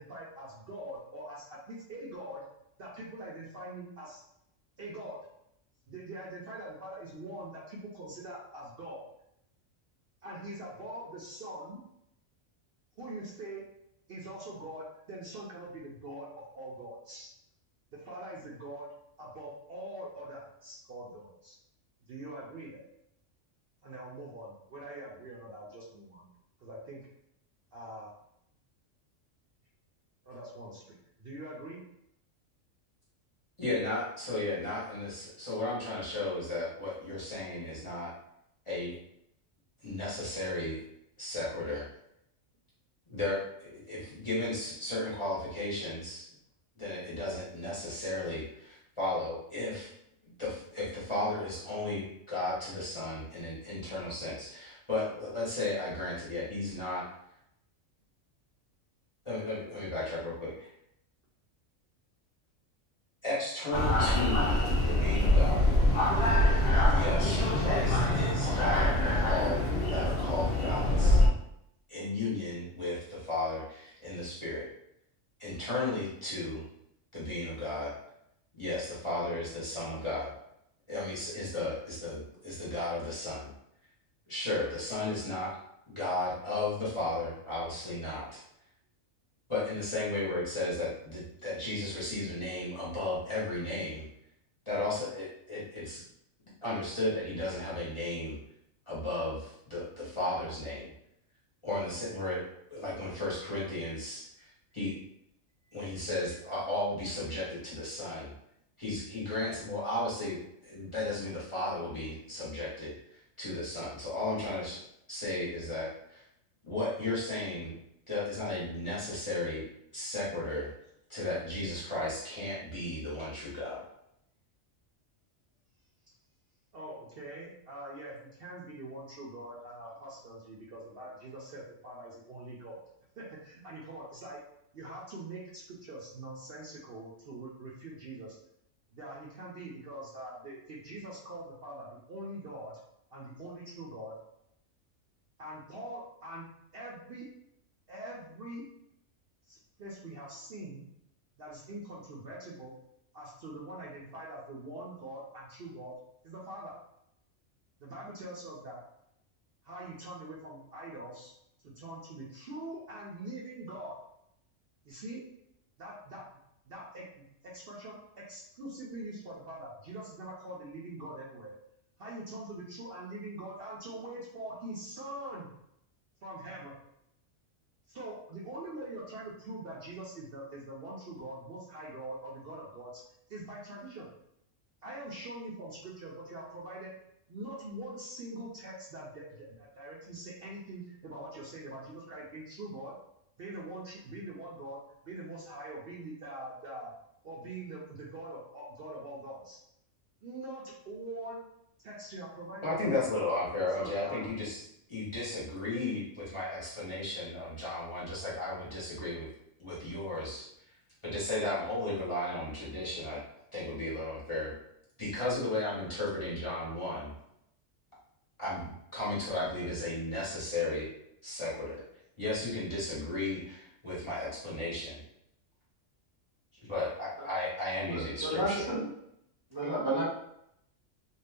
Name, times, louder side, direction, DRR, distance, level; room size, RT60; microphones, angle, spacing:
voice 1, 0.0-2.4 2.8-4.2 4.8-5.2 5.9-9.1 10.2-11.8 13.0-13.6 14.1-17.3 17.9-18.9 19.2-21.6 22.1-22.8 23.8-26.3 26.6-27.0 27.7-28.1 30.2-31.8 126.7-132.8 133.2-134.4 134.7-138.4 138.9-142.8 143.1-144.1 145.4-146.5 146.7-147.3 147.9-148.6 149.5-150.8 151.4-152.7 153.1-155.9 156.2-156.7 157.8-158.8 159.6-161.3 161.6-163.9 164.8-165.2 165.8-166.4 166.7-171.5 172.0-175.5 176.2-176.7 177.9-183.0 183.3-184.1 184.8-186.9 187.3-192.9 193.4-196.9 197.2-199.6 200.2-201.4 201.8-202.7 203.7-204.3, right 1 dB, 55° right, -4 dB, 0.8 m, -43 dB
voice 2, 33.6-38.1 38.7-39.0 39.8-40.8 41.2-41.9 43.1-46.3 46.8-49.9 50.2-57.1 59.2-60.7 63.2-65.7 66.9-71.2 71.9-74.7 75.4-76.6 77.1-77.9 78.5-80.3 80.9-83.5 84.3-85.5 85.9-88.4 89.5-94.1 94.7-96.0 96.6-98.4 98.9-100.9 101.6-105.0 105.7-108.3 108.8-114.8 115.1-116.2 116.6-117.7 118.1-119.6 119.9-120.7 121.1-123.8 202.6-209.3 209.6-210.5 211.0-213.2 213.5-214.5 215.0-217.1 218.4-220.9 221.2-221.8 222.2-225.0 226.6-228.6, left 2 dB, 25° left, -8 dB, 1.0 m, -34 dB
sound 1, 63.7-71.3, left 1 dB, 55° left, 0.8 m, -25 dB
voice 3, 227.9-228.8 229.5-230.0, right 1 dB, 25° right, -8 dB, 0.7 m, -32 dB
2.6 x 2.3 x 3.4 m, 0.76 s
omnidirectional pair, 1.3 m